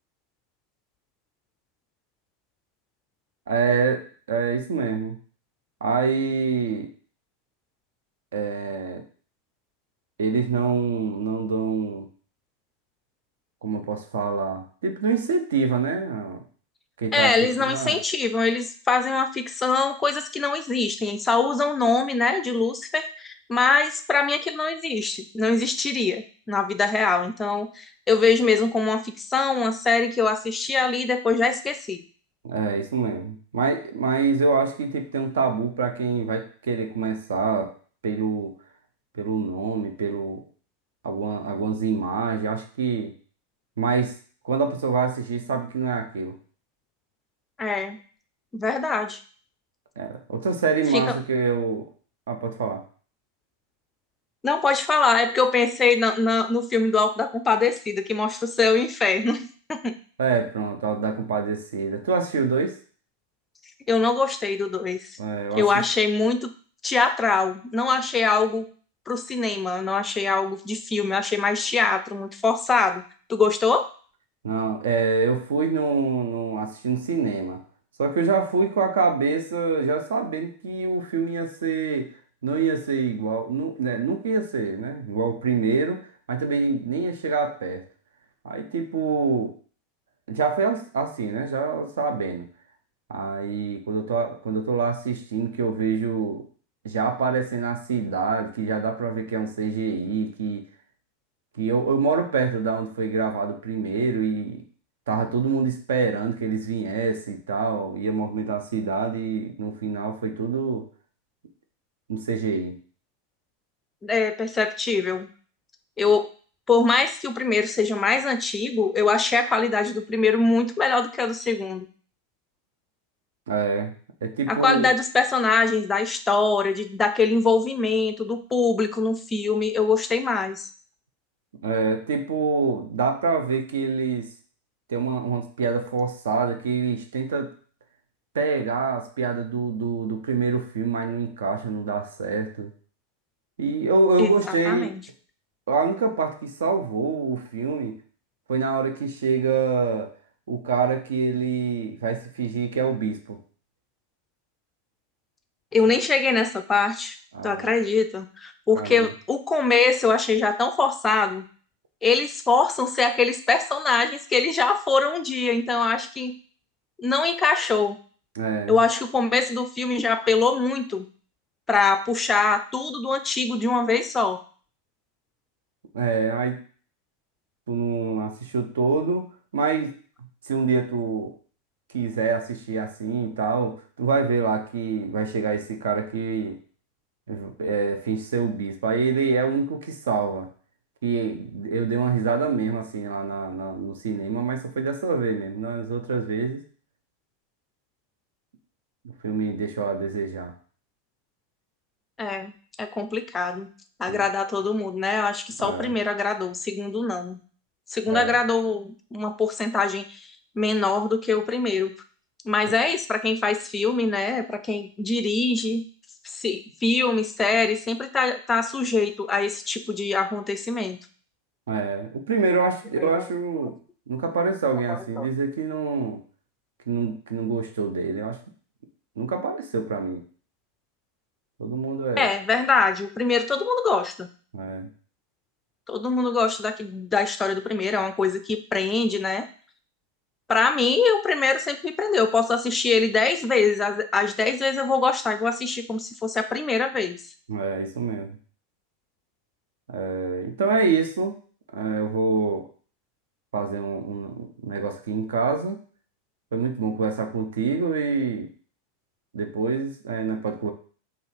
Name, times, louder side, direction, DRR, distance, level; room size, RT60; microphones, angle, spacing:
voice 1, 3.5-4.0 4.3-5.2 5.8-6.9 8.3-9.0 10.2-12.1 13.6-16.4 17.0-17.3 17.7-18.0 32.4-37.7 38.0-38.5 39.1-40.4 41.0-43.1 43.8-44.1 44.4-46.4 50.0-51.9 52.3-52.8 60.2-62.8 65.2-65.7 74.4-77.6 78.0-82.1 82.4-86.0 86.3-87.9 88.4-89.5 90.3-92.5 93.1-96.4 96.8-100.6 101.6-104.6 105.1-110.9 112.1-112.8 123.5-123.9 124.2-124.9 131.6-134.3 134.9-137.5 138.3-142.7 143.6-144.9 145.7-148.0 148.5-150.1 150.5-153.4 157.3-157.7 158.7-159.1 168.4-168.8 175.9-176.6 177.7-179.3 179.5-179.9 180.5-181.3 181.9-186.6 187.3-190.5 191.0-196.6 199.2-200.5 204.1-204.2 205.6-205.9 208.1-208.4 221.7-223.7 224.1-226.2 226.9-228.4 229.2-230.2 231.6-232.3 234.5-234.9 247.5-248.4 249.9-251.4 251.7-252.7 253.5-255.8 256.5-258.5 259.3-260.7, right 5 dB, 65° right, 6 dB, 0.5 m, -25 dB
voice 2, 17.1-32.0 47.6-48.0 48.5-49.2 50.9-51.2 54.4-60.0 63.9-65.1 65.6-66.5 66.8-68.6 69.1-73.0 73.3-73.9 114.0-115.3 116.0-116.3 116.7-121.9 124.5-130.7 144.2-144.3 144.7-145.0 155.7-157.1 157.4-161.5 162.0-166.3 167.0-168.0 168.7-171.1 171.7-174.4 202.2-202.5 202.8-203.7 204.0-207.4 207.9-210.3 210.6-211.9 212.5-215.8 216.3-221.0 224.9-225.3 232.2-234.3 235.9-239.5 240.5-247.2, left 4 dB, 15° left, 8 dB, 0.4 m, -23 dB
3.9 x 2.4 x 4.3 m, 0.41 s
figure-of-eight pair, 90°, 0 cm